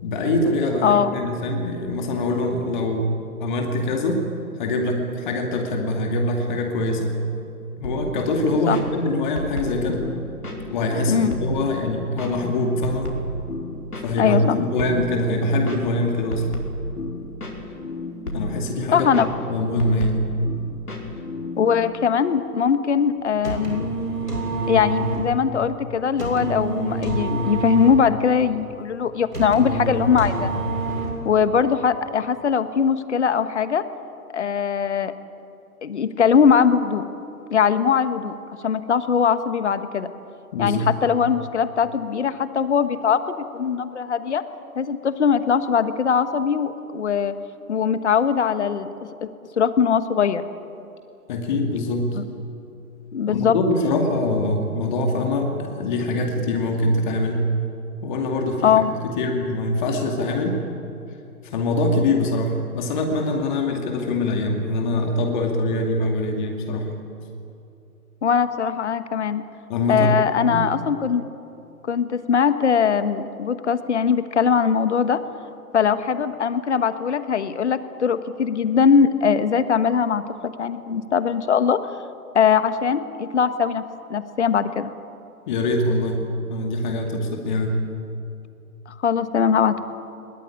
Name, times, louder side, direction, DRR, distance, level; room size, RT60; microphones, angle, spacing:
voice 1, 0.0-3.1 3.4-4.2 4.6-7.2 7.8-10.1 10.7-13.1 14.0-16.7 18.3-20.3 40.5-40.9 51.3-52.2 53.3-57.5 58.0-58.7 59.0-60.6 61.4-66.9 69.7-70.1 70.5-70.6 85.5-86.2 86.5-87.7, left 2 dB, 30° left, 2 dB, 2.4 m, -23 dB
voice 2, 0.8-1.2 8.7-8.8 11.1-11.3 14.2-14.6 18.9-19.3 21.6-23.9 24.7-30.6 31.2-33.8 34.3-35.1 35.8-37.0 37.5-38.4 38.6-40.1 40.6-44.4 44.7-47.3 47.7-48.9 49.2-49.3 49.6-50.4 52.1-52.2 53.1-53.6 58.6-58.9 68.2-69.4 69.9-71.2 71.9-75.2 75.7-81.8 82.3-83.8 84.1-84.9 89.0-89.8, left 7 dB, 45° left, 12 dB, 1.4 m, -21 dB
sound 1, 7.8-21.8, left 1 dB, 75° left, 4.8 m, -33 dB
sound 2, 23.2-31.5, right 1 dB, 85° right, 6.9 m, -27 dB
21.0 x 20.0 x 10.0 m, 2.7 s
figure-of-eight pair, 135°, 46 cm